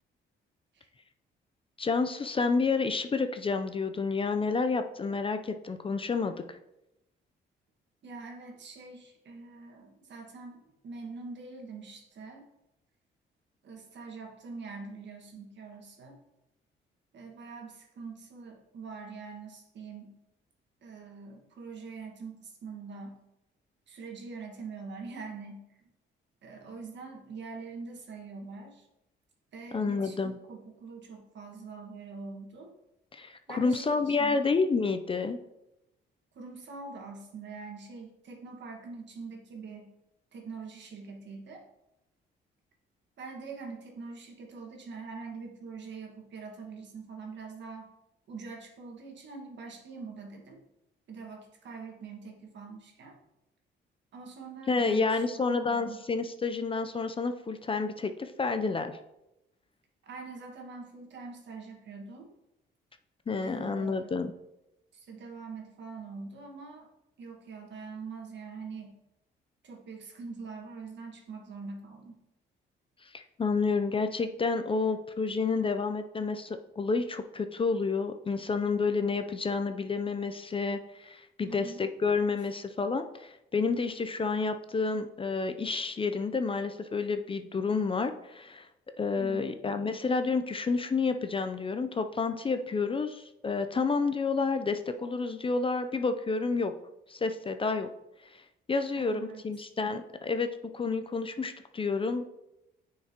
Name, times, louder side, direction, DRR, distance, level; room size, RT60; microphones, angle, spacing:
voice 1, 1.8-6.6 29.7-30.4 33.1-35.4 54.7-58.9 63.3-64.3 73.0-88.7 89.0-96.7 97.1-97.9 98.2-98.4 98.7-100.5 100.7-102.2, left 4 dB, 25° left, 8 dB, 0.5 m, -30 dB
voice 2, 8.0-12.4 13.6-16.2 17.1-20.1 20.8-23.2 23.9-25.8 26.4-28.9 29.5-32.7 33.5-34.4 36.3-39.9 40.3-41.6 43.2-47.9 48.3-50.6 51.1-53.2 54.1-56.0 60.0-62.3 63.4-64.2 64.9-66.9 67.2-69.0 69.6-72.2 81.4-81.9 89.1-89.4 98.9-99.4, right 4 dB, 65° right, 2 dB, 1.6 m, -44 dB
9.2 x 4.7 x 2.9 m, 0.89 s
cardioid pair, 90°, 20 cm